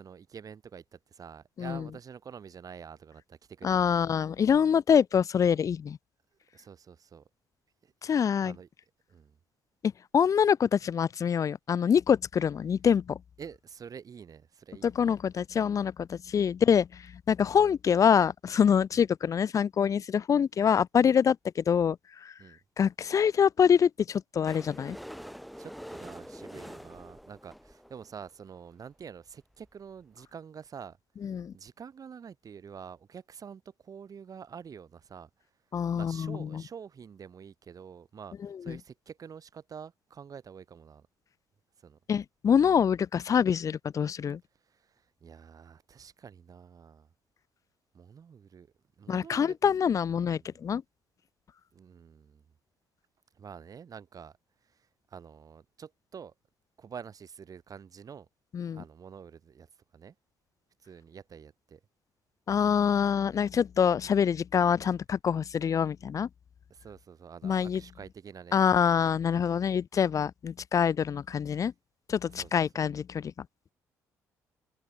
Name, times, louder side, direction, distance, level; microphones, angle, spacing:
voice 1, 0.0-3.9 6.5-7.2 7.8-7.9 8.4-8.7 9.1-9.3 13.4-15.1 18.9-19.0 22.4-22.6 25.6-31.0 31.5-35.3 35.9-38.3 38.6-41.1 41.8-42.0 44.7-47.1 47.9-48.7 49.0-49.6 50.1-50.5 51.7-52.4 53.4-54.4 55.1-56.3 56.8-58.3 58.7-60.1 60.8-61.8 66.7-68.6 72.3-72.6, right 7 dB, 45° right, 3.2 m, -47 dB
voice 2, 3.6-6.0 8.0-8.5 10.1-13.2 14.8-17.0 17.3-22.0 22.2-22.3 22.8-25.0 31.2-31.5 35.7-36.6 38.7-38.8 42.1-44.4 49.1-50.8 58.5-58.8 62.5-66.3 67.4-67.8 68.5-71.7 72.1-73.3, left 7 dB, 40° left, 0.5 m, -25 dB
sound 1, 24.5-28.3 29.0-29.1 29.3-29.4 29.5-29.7 30.0-30.1, equal, ahead, 6.0 m, -45 dB
hypercardioid pair, 50°, 8 cm